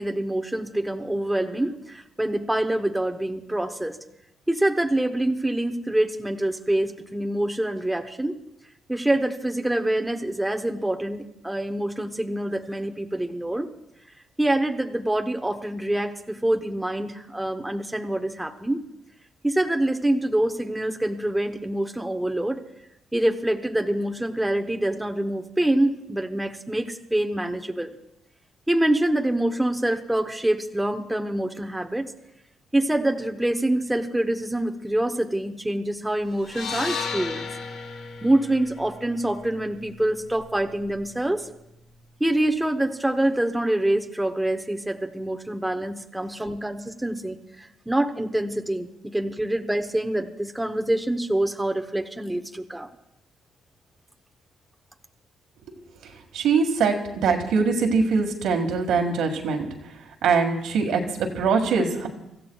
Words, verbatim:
that emotions become overwhelming when they pile up without being processed. He said that labeling feelings creates mental space between emotion and reaction. He shared that physical awareness is as important uh, emotional signal that many people ignore. He added that the body often reacts before the mind um, understand what is happening. He said that listening to those signals can prevent emotional overload. He reflected that emotional clarity does not remove pain, but it makes, makes pain manageable. He mentioned that emotional self talk shapes long term emotional habits. He said that replacing self criticism with curiosity changes how emotions are experienced. Mood swings often soften when people stop fighting themselves. He reassured that struggle does not erase progress. He said that emotional balance comes from consistency, not intensity. He concluded by saying that this conversation shows how reflection leads to calm. She said that curiosity feels gentle than judgment, and she ex- approaches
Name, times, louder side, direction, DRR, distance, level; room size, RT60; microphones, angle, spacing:
voice 1, 0.0-4.0 4.5-8.4 8.9-13.7 14.4-18.8 19.4-22.6 23.1-27.9 28.7-32.1 32.7-37.5 38.2-41.5 42.2-52.9, right 1 dB, 10° right, 4 dB, 1.0 m, -25 dB
sound 1, 36.4-40.6, left 5 dB, 70° left, 1.2 m, -35 dB
voice 2, 56.3-59.6 60.2-62.1, right 5 dB, 80° right, 3 dB, 1.8 m, -22 dB
29.5 x 14.5 x 2.3 m, 0.87 s
cardioid pair, 90°, 0 cm